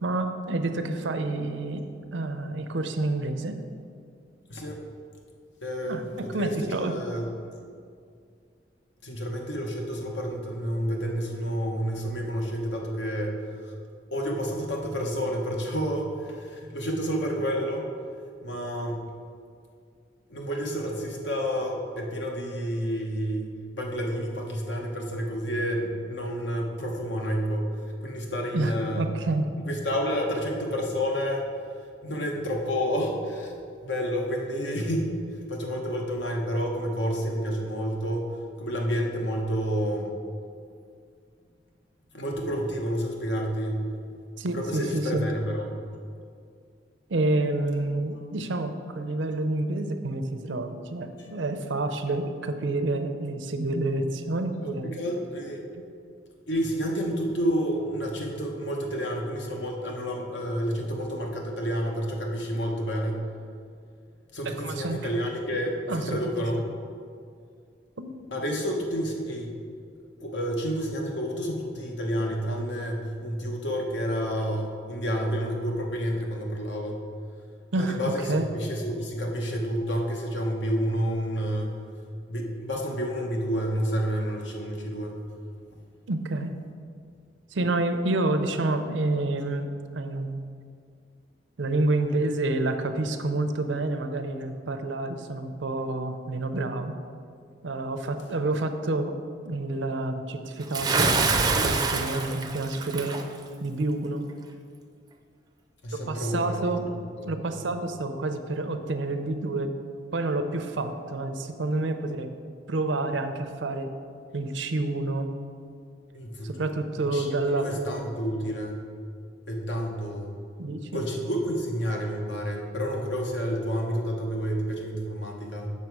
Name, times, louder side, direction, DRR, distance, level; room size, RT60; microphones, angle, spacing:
voice 1, 0.0-1.9 2.1-3.6 5.9-6.0 6.3-6.9 28.5-29.5 44.4-45.3 47.1-55.0 64.5-65.1 65.9-66.2 68.0-68.2 77.7-78.0 78.3-78.5 86.1-86.5 87.5-89.7 89.9-90.4 91.6-96.9 97.6-99.1 99.4-103.2 103.6-104.2 105.9-106.9 107.2-109.7 110.1-112.3 112.7-113.9 114.3-115.3 116.4-118.0 120.6-121.0, right 2 dB, 85° right, 8 dB, 0.6 m, -28 dB
voice 2, 4.5-4.8 5.6-7.3 9.0-13.7 14.1-17.9 18.4-19.0 20.3-27.8 28.0-29.1 29.6-31.5 32.0-33.5 33.8-35.2 35.5-40.1 42.1-43.8 44.5-45.8 51.2-51.3 54.6-55.7 56.5-63.3 64.3-66.6 68.3-69.5 70.2-77.0 77.8-81.8 82.3-85.2 105.8-106.8 107.2-107.5 116.1-116.6 117.0-118.8 119.5-120.3 120.9-125.7, equal, 80° left, 0 dB, 1.0 m, -30 dB
Bathtub (filling or washing) / Splash splatter, 100.7-103.2, right 4 dB, 20° right, 0.4 m, -25 dB
7.5 x 5.6 x 4.6 m, 2.3 s
head